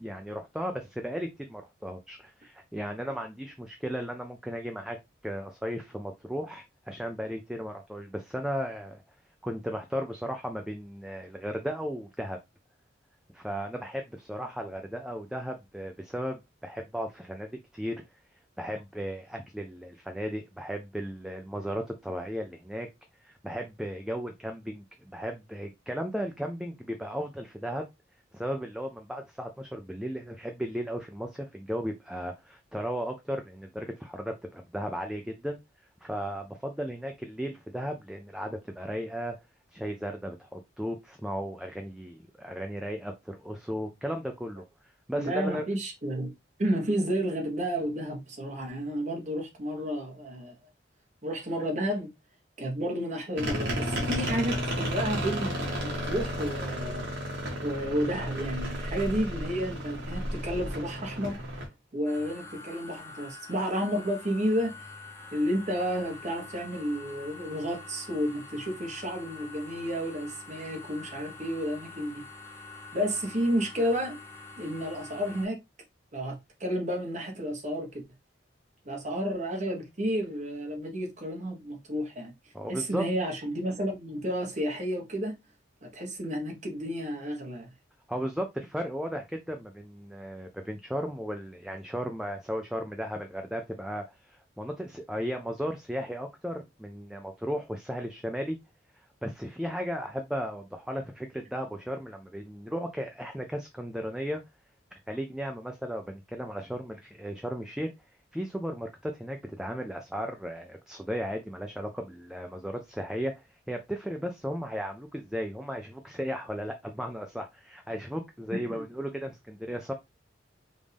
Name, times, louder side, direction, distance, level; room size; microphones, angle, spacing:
voice 1, 0.0-5.0 5.2-9.0 9.4-12.4 13.3-17.9 18.6-22.9 23.2-27.9 28.3-35.6 36.0-39.3 39.7-44.6 45.1-45.6 82.5-83.0 88.1-98.6 99.2-104.4 105.1-107.9 108.3-119.9, equal, 5° right, 0.4 m, -35 dB
voice 2, 45.1-46.3 46.6-50.5 51.2-52.1 52.6-57.0 57.6-61.4 61.9-64.9 65.3-72.2 72.9-74.2 74.6-75.6 76.1-77.9 78.8-82.3 82.7-85.3 85.8-87.7 118.7-118.8, equal, 40° right, 1.2 m, -31 dB
sound 1, 53.4-61.6, equal, 65° right, 1.9 m, -33 dB
sound 2, 62.1-75.4, left 3 dB, 15° left, 1.0 m, -46 dB
5.2 x 2.6 x 3.4 m
head